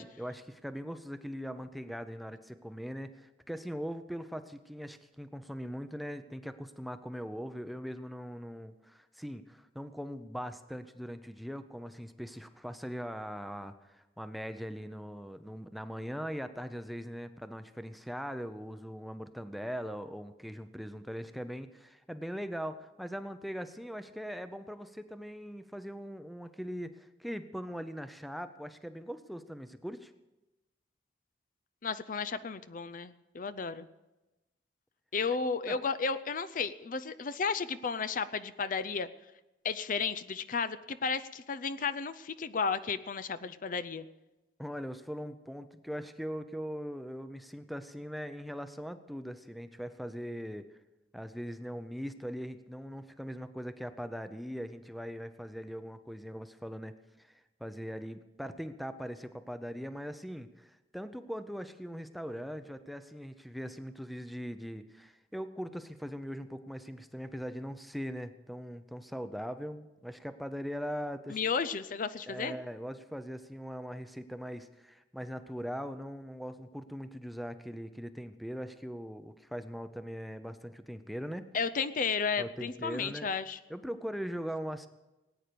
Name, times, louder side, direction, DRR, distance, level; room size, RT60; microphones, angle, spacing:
voice 1, 0.0-30.1 35.7-35.8 44.6-50.7 51.1-71.4 72.3-81.5 82.4-83.3 83.7-84.9, equal, ahead, 10 dB, 0.6 m, -41 dB
voice 2, 31.8-33.9 35.1-39.1 39.6-44.1 71.3-72.6 81.5-83.6, left 5 dB, 50° left, 12 dB, 0.5 m, -33 dB
18.5 x 9.2 x 6.8 m, 1.0 s
head